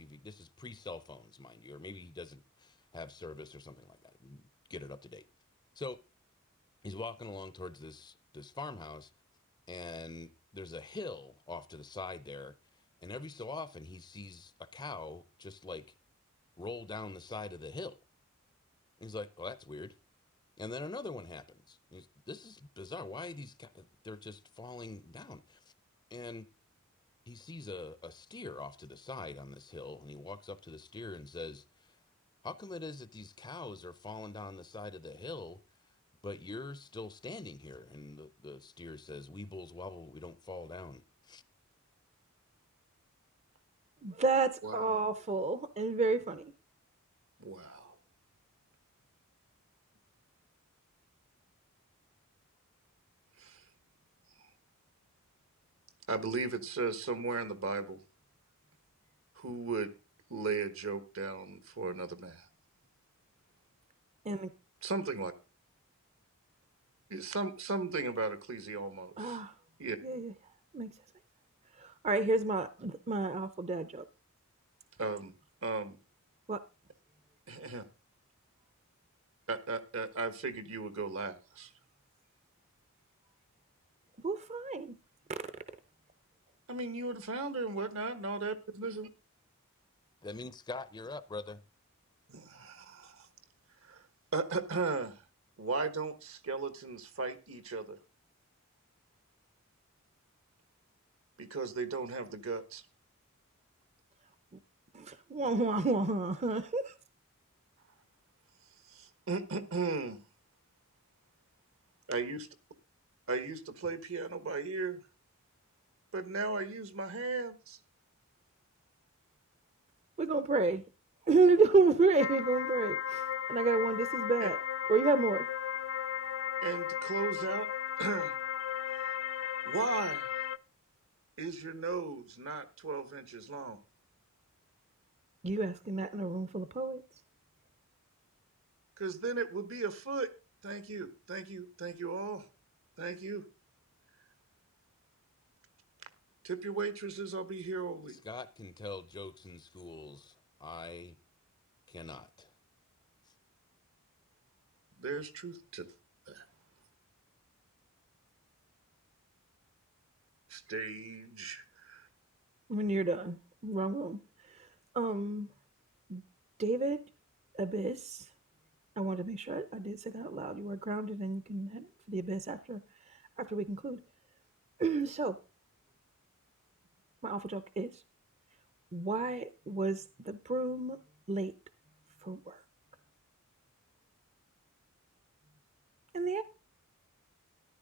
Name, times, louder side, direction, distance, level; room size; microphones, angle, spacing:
voice 1, 0.0-5.3 5.8-6.0 6.8-9.1 9.7-12.5 13.0-15.8 16.6-18.0 19.0-19.9 20.6-25.6 26.1-26.5 27.3-31.9 32.4-35.6 36.2-41.4 90.2-91.6 148.1-151.2 151.9-152.5, left 3 dB, 20° left, 0.5 m, -44 dB
voice 2, 44.0-46.5 64.2-64.5 69.2-69.5 70.0-70.3 70.7-70.9 71.8-74.0 76.5-76.6 84.2-85.0 85.3-85.4 104.9-106.9 120.2-120.8 121.2-124.6 124.9-125.5 135.4-137.0 162.7-164.2 164.5-164.7 164.9-165.5 166.1-166.2 166.6-167.0 167.5-168.3 169.0-172.8 173.1-174.0 174.8-175.4 177.2-178.0 178.9-181.0 181.3-181.5 182.2-182.6 186.1-186.4, right 3 dB, 30° right, 0.6 m, -31 dB
voice 3, 47.4-47.9 53.4-53.6 56.1-58.0 59.3-59.9 60.3-62.5 64.8-65.3 67.1-69.4 69.8-70.0 75.0-75.3 75.6-76.0 77.5-77.9 79.5-81.7 86.7-89.1 92.3-93.3 93.8-94.1 94.3-95.2 95.6-98.0 101.4-102.8 108.9-110.2 112.1-112.5 113.3-115.0 116.1-117.8 124.4-124.5 126.6-127.7 128.0-128.3 128.9-129.1 129.6-130.3 131.4-133.8 139.0-140.3 140.6-142.4 143.0-143.4 146.4-148.2 155.0-155.9 156.3-156.4 160.5-162.1, right 3 dB, 70° right, 1.5 m, -36 dB
sound 1, 122.2-130.6, left 10 dB, 75° left, 0.5 m, -35 dB
13.5 x 11.0 x 3.8 m
head